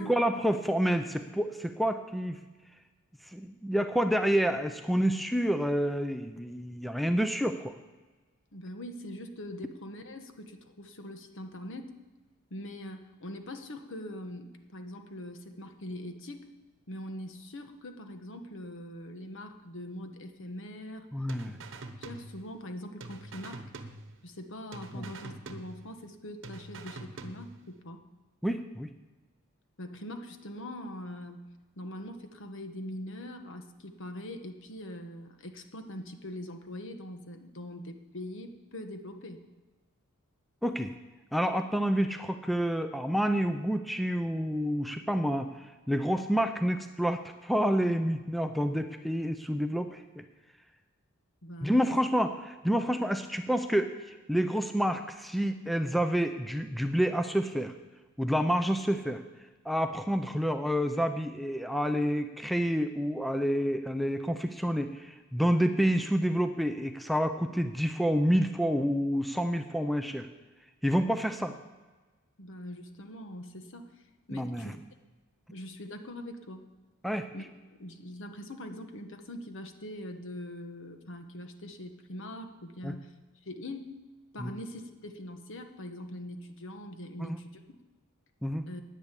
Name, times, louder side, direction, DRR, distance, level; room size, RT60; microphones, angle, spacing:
voice 1, 0.0-2.4 3.3-7.7 21.1-21.6 24.9-25.1 28.4-28.9 40.6-40.9 41.3-45.5 45.9-50.2 51.6-57.7 58.2-59.2 59.7-70.3 70.8-71.5 74.3-74.7 77.0-77.3 82.8-82.9 84.4-84.5 87.2-87.3 88.4-88.6, equal, ahead, 7 dB, 0.5 m, -28 dB
voice 2, 8.5-11.9 12.5-16.5 16.9-21.1 22.0-23.6 24.2-28.0 29.8-31.4 31.8-39.4 51.4-52.0 72.4-74.7 75.5-76.7 77.3-77.4 77.8-83.1 83.4-84.0 84.3-87.6 88.7-88.8, left 1 dB, 60° left, 7 dB, 1.3 m, -42 dB
sound 1, 21.3-22.7 23.0-24.4 24.7-26.1 26.4-27.8, right 2 dB, 60° right, 1.0 m, -45 dB
10.5 x 9.6 x 8.3 m, 1.2 s
head